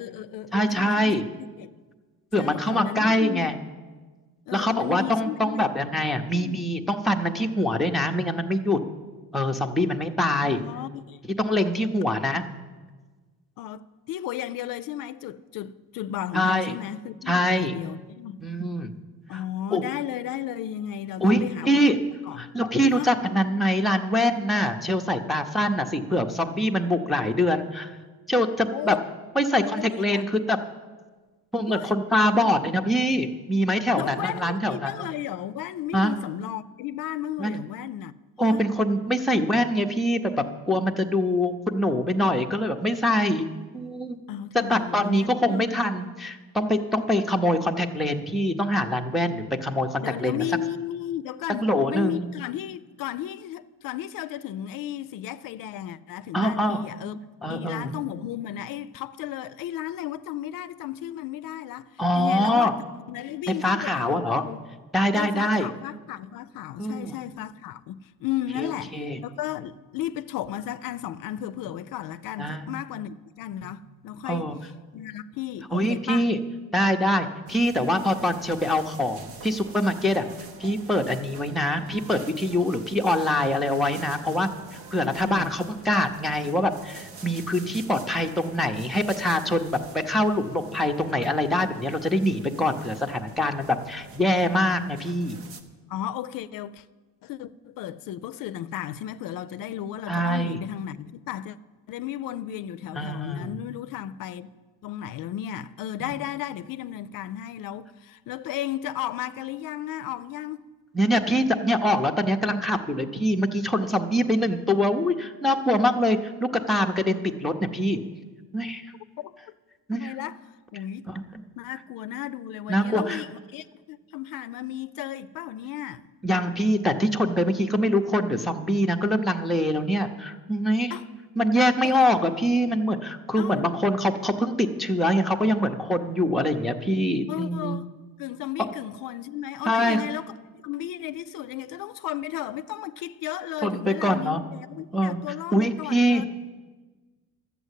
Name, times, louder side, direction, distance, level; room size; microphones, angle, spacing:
voice 1, 0.0-1.8 2.4-3.5 4.5-5.7 6.3-6.6 10.4-11.2 13.6-18.4 19.3-21.8 22.3-22.5 22.9-23.1 27.3-27.4 28.7-29.1 29.4-30.2 31.7-31.9 32.3-32.6 33.9-38.1 38.4-38.6 44.3-45.7 50.0-57.2 57.5-62.7 63.1-64.6 65.1-74.5 74.9-76.3 85.2-85.5 95.9-96.9 97.2-101.6 101.9-104.5 104.8-110.6 119.2-119.5 119.9-120.4 120.7-121.1 121.6-126.0 130.9-131.1 131.8-132.0 133.4-133.7 137.3-137.9 138.2-140.3 140.6-146.2, left 12 dB, 65° left, 0.5 m, -34 dB
voice 2, 0.5-1.2 2.3-3.5 4.5-8.8 9.3-10.6 11.4-12.4 16.3-16.8 17.3-17.8 18.4-18.9 19.3-19.4 19.7-19.9 21.2-22.0 22.4-27.9 28.3-29.0 29.4-30.6 31.5-35.0 35.9-36.1 37.4-37.5 38.4-43.5 43.7-44.2 44.5-50.4 51.6-52.3 56.3-56.8 57.4-57.9 62.0-62.7 63.5-64.5 64.9-65.7 66.8-67.1 68.6-69.2 72.4-72.6 73.6-73.7 74.3-74.6 75.7-76.4 76.7-80.3 80.6-95.4 100.1-100.6 102.9-103.6 106.0-106.1 110.9-118.0 118.5-118.9 119.9-120.1 121.1-121.4 122.7-123.2 126.2-130.9 131.4-137.8 139.7-140.0 143.6-144.4 144.9-145.2 145.5-146.2, left 1 dB, ahead, 0.6 m, -24 dB
sound 1, 77.5-95.6, right 5 dB, 85° right, 1.2 m, -46 dB
12.5 x 8.0 x 8.2 m
cardioid pair, 160°, 37 cm